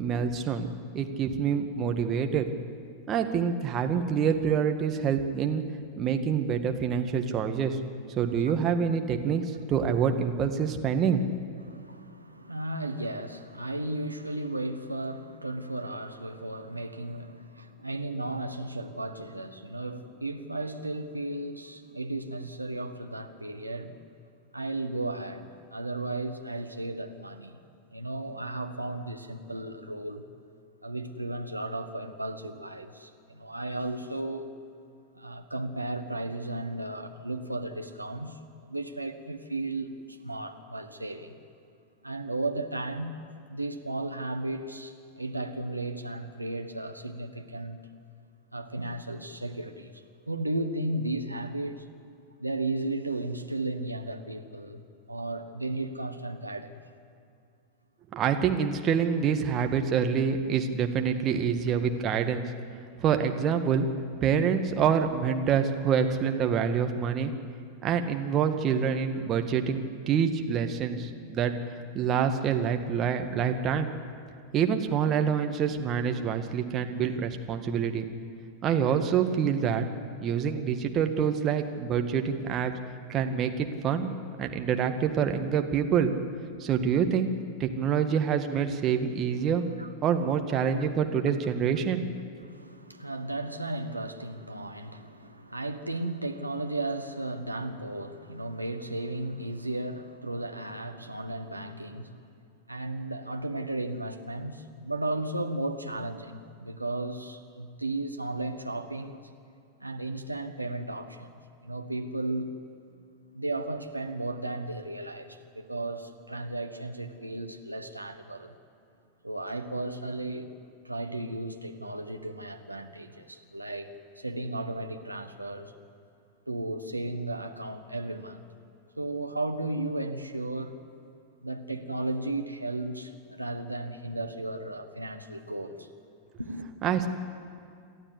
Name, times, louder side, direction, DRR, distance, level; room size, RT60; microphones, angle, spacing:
voice 1, 0.0-2.5 3.1-5.6 6.0-7.8 8.2-11.2 58.1-62.5 63.0-63.9 64.2-67.3 67.8-71.5 71.9-73.9 74.5-78.1 78.6-79.8 80.2-82.7 83.1-84.1 84.4-86.1 86.6-87.3 87.6-89.6 90.0-92.1 136.8-137.1, right 7 dB, 30° right, 5 dB, 1.7 m, -26 dB
voice 2, 11.7-23.9 24.5-27.6 27.9-30.3 30.8-34.5 35.1-41.4 42.0-43.2 43.5-47.8 48.5-51.9 52.4-54.8 55.1-56.8 89.8-89.9 92.4-102.3 102.7-109.3 109.8-111.3 111.6-112.5 113.3-118.5 119.2-120.5 120.8-125.7 126.5-128.4 129.0-130.8 131.4-135.9 136.4-136.7, right 2 dB, 85° right, 6 dB, 1.3 m, -35 dB
27.5 x 13.5 x 8.4 m, 2.4 s
figure-of-eight pair, 90°, 0 cm